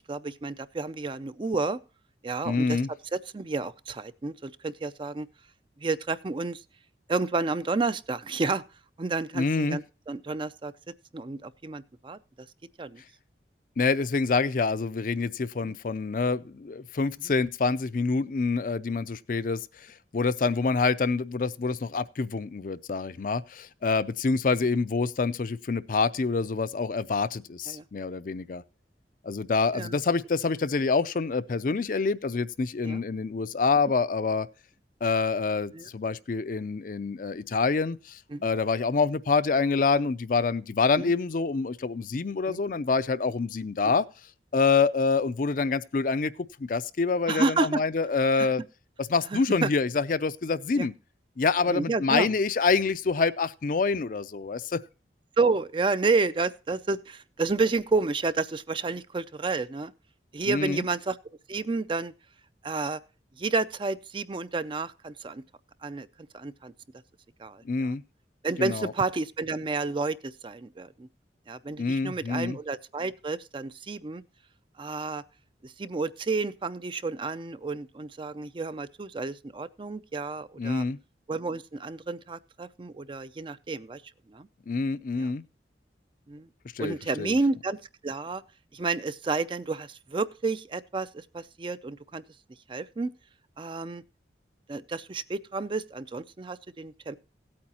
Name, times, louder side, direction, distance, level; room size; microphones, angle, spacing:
voice 1, 0.1-1.8 2.2-2.8 3.1-5.3 5.8-6.6 7.1-8.6 9.0-10.7 11.1-12.2 12.8-13.0 15.6-15.7 17.2-17.3 27.7-27.8 29.7-30.0 32.8-33.0 35.7-35.9 38.3-38.5 41.0-41.1 42.5-42.6 43.8-43.9 46.2-46.3 47.3-47.8 48.4-48.5 49.3-49.7 50.8-50.9 51.7-52.3 55.4-59.9 60.3-61.2 61.5-62.1 62.6-63.0 63.4-65.4 65.8-66.1 66.3-66.7 67.4-67.9 68.4-71.1 71.5-74.2 74.8-75.2 75.6-80.8 81.3-84.0 84.3-84.5 85.2-85.3 86.3-86.5 86.8-87.8 88.0-88.4 88.7-92.2 92.7-93.1 93.6-94.0 94.7-97.2, right 3 dB, 30° right, 0.4 m, -30 dB
voice 2, 2.4-2.9 9.3-9.8 13.8-19.9 20.1-28.6 29.2-34.5 35.0-44.0 44.5-46.3 46.6-48.6 49.0-50.9 51.4-54.8 60.4-60.8 67.6-68.0 68.6-68.9 71.8-72.6 80.6-81.0 84.7-85.4 86.7-87.4, left 4 dB, 50° left, 0.4 m, -26 dB
17.0 x 8.7 x 2.8 m
head